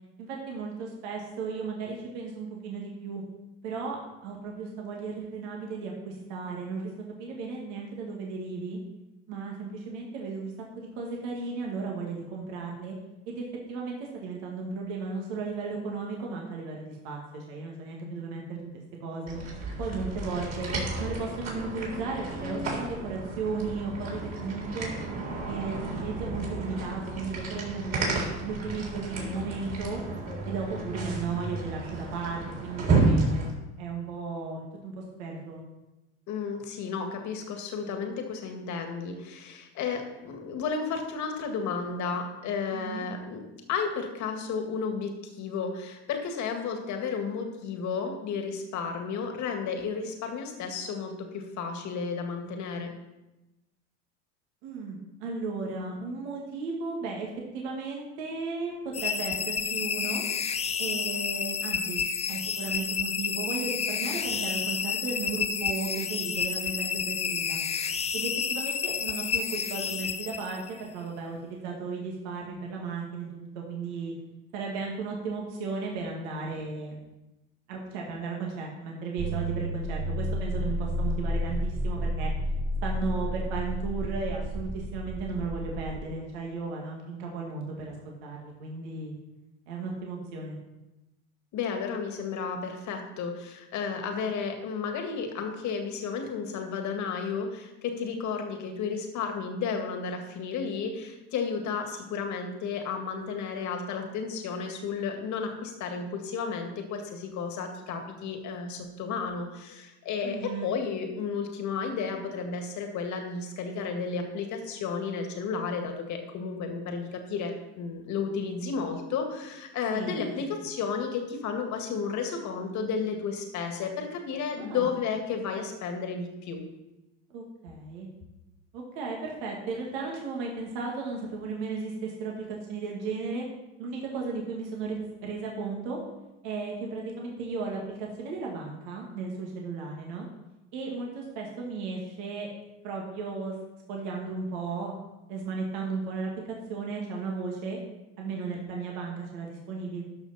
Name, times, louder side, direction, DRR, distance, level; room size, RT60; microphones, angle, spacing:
voice 1, 0.2-3.2 3.6-8.8 9.3-12.9 13.3-18.6 19.0-19.4 19.8-25.0 25.5-30.0 30.5-33.5 33.8-35.6 42.7-43.1 54.6-60.2 60.8-67.6 68.1-74.1 74.5-77.0 77.7-82.3 82.8-89.2 89.7-90.6 110.2-110.7 119.9-120.2 120.5-120.6 124.6-124.9 127.3-128.1 128.7-133.5 133.8-136.0 136.4-140.3 140.7-142.5 142.8-143.5 143.9-144.9 145.3-146.3 146.7-147.8 148.2-150.0, right 4 dB, 75° right, -1 dB, 2.0 m, -35 dB
sound 1, 19.3-33.5, right 3 dB, 50° right, 3.8 m, -32 dB
voice 2, 36.3-43.4 43.7-52.9 91.5-126.6, left 5 dB, 55° left, 4 dB, 2.0 m, -33 dB
sound 2, 58.9-70.8, left 7 dB, 20° left, 0.4 m, -30 dB
sound 3, 79.2-86.0, equal, 25° right, 0.9 m, -31 dB
13.0 x 5.8 x 4.2 m, 1.0 s
hypercardioid pair, 85°, 35 cm